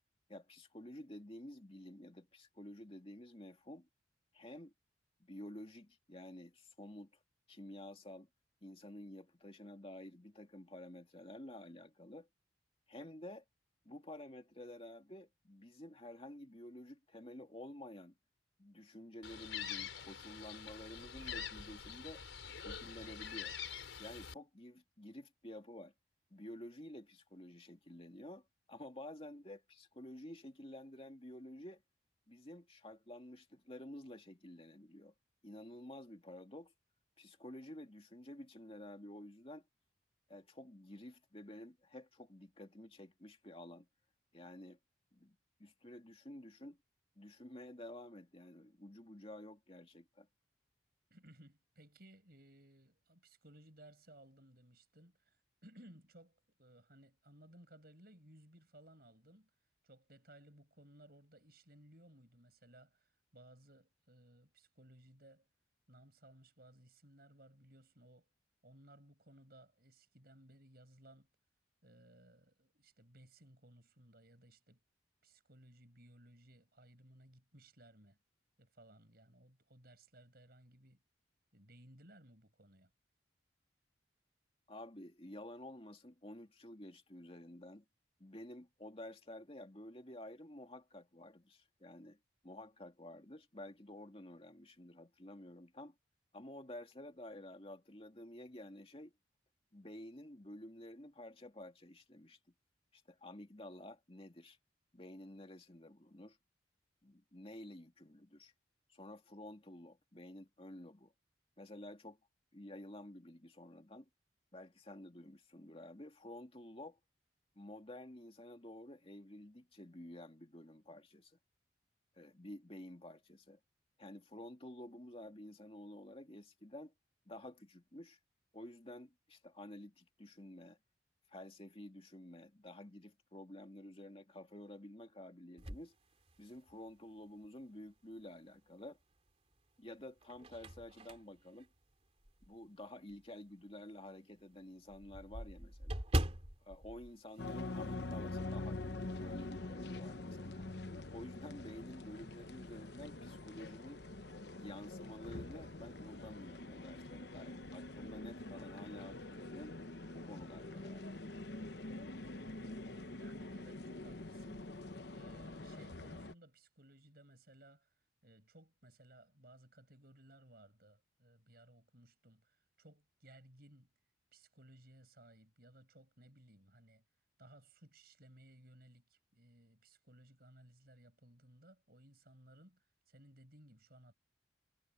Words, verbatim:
Ya psikoloji dediğimiz bilim ya da psikoloji dediğimiz mefhum hem biyolojik yani somut, kimyasal, insanın yapı taşına dair bir takım parametrelerle alakalı hem de bu parametreler abi bizim herhangi biyolojik temeli olmayan düşüncelerimizin, koşullanmalarımızın neticesinde şekillenebiliyor. Yani çok girift, girift bir yapı var. Biyolojiyle psikoloji şekilleniyor ama bazen de psikolojiyi şekillendiren biyoloji bizim şartlanmışlıklarımızla şekillenebiliyor. İnanılmaz bir paradoks. Psikoloji ve düşünce biçimleri abi o yüzden yani çok girift ve benim hep çok dikkatimi çekmiş bir alan. Yani üstüne düşün düşün, düşünmeye devam et. Yani ucu bucağı yok gerçekten. Peki e, psikoloji dersi aldım demiştin. Çok e, hani anladığım kadarıyla yüz bir falan aldın. Çok detaylı bu konular orada işleniliyor muydu? Mesela bazı e, psikolojide nam salmış bazı isimler var biliyorsun. O onlar bu konuda eskiden beri yazılan e, işte besin konusunda ya da işte psikoloji, biyoloji ayrımına gitmişler mi e, falan. Yani o, o derslerde herhangi bir değindiler mi bu konuya? Abi yalan olmasın on üç yıl geçti üzerinden. Benim o derslerde ya böyle bir ayrım muhakkak vardır. Yani muhakkak vardır. Belki de oradan öğrenmişimdir hatırlamıyorum tam. Ama o derslere dair abi hatırladığım yegane şey beynin bölümlerini parça parça işlemiştik. İşte amigdala nedir? Beynin neresinde bulunur? Neyle yükümlüdür? Sonra frontal lob, beynin ön lobu. Mesela çok yayılan bir bilgi sonradan. Belki sen de duymuşsundur abi. Frontal lob modern insana doğru evrildikçe büyüyen bir bölüm parçası. Bir beyin parçası. Yani frontal lobumuz abi insanoğlu olarak eskiden daha küçükmüş. O yüzden işte analitik düşünme, felsefi düşünme, daha girift problemler üzerine kafa yorabilme kabiliyetimiz bizim frontal lobumuzun büyüklüğüyle alakalı. Ya da tam tersi açıdan bakalım. Bu daha ilkel güdülerle hareket eden insanlar var ya mesela. O insanların amigdalası daha büyük. O yüzden beynin bölümleri üzerinden psikolojinin yansımalarını ben unutamıyorum. Yani aklımda net kalan hala hatırladığım bu konularda. Şey konusunda psikolojide mesela çok mesela bazı kategoriler vardı. Bir ara okumuştum. Çok gergin psikolojiye sahip ya da çok ne bileyim hani daha suç işlemeye yönelik e, psikolojik analizler yapıldığında o insanların senin dediğin gibi şu an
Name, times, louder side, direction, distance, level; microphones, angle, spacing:
voice 1, 0.3-3.9 4.3-4.7 5.2-7.1 7.5-8.3 8.6-12.3 12.9-13.4 13.8-18.2 18.6-22.2 22.5-23.6 24.0-25.9 26.3-31.8 32.3-35.1 35.4-36.7 37.2-39.7 40.3-43.9 44.3-44.8 45.1-46.8 47.2-50.3 84.7-87.8 88.2-92.2 92.4-95.9 96.3-99.1 99.7-102.4 102.9-104.6 104.9-106.4 107.0-108.5 108.9-111.1 111.6-112.2 112.5-114.1 114.5-117.0 117.6-121.4 122.2-123.6 124.0-126.9 127.3-128.2 128.5-130.8 131.3-135.9 136.4-139.0 139.8-141.7 142.4-146.0 146.6-150.7 151.1-154.0 154.5-159.8 160.1-161.2, left 1 dB, 30° left, 2.4 m, -51 dB
Gull seagull, 19.2-24.3, left 8 dB, 85° left, 4.7 m, -45 dB
voice 2, 51.1-59.5 59.8-65.5 65.9-68.3 68.6-71.3 71.8-74.8 75.2-78.2 78.6-81.0 81.5-82.9 162.0-162.1 162.4-167.9 168.2-173.9 174.3-177.0 177.4-184.1, right 1 dB, 50° right, 7.1 m, -61 dB
Door opened and closed, 135.6-136.9 137.4-137.5 139.0-139.5 140.0-142.7 143.1-143.2 143.6-143.7 144.0-144.1 144.3-148.1 148.4-148.6 148.9-149.5, right 1 dB, 30° right, 3.3 m, -42 dB
sound 1, 147.4-166.3, left 2 dB, 60° left, 1.0 m, -45 dB
head